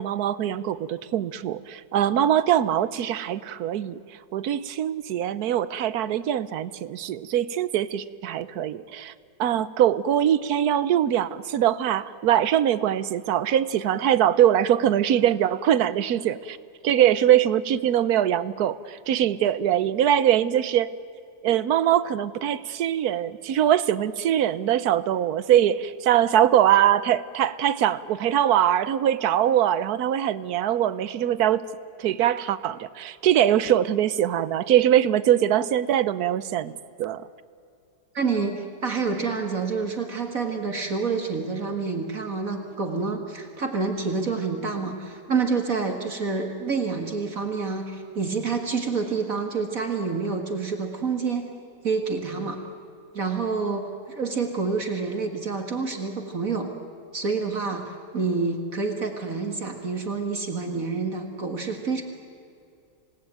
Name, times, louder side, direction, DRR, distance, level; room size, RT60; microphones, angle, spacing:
voice 1, 0.0-4.0 4.3-9.1 9.4-16.6 16.8-20.9 21.4-31.7 32.0-37.3, right 11 dB, 65° right, 16 dB, 1.2 m, -22 dB
voice 2, 38.1-51.5 51.8-52.6 53.1-56.7 57.1-62.0, right 4 dB, 50° right, 4 dB, 2.2 m, -28 dB
26.5 x 19.0 x 9.2 m, 2.5 s
omnidirectional pair, 1.9 m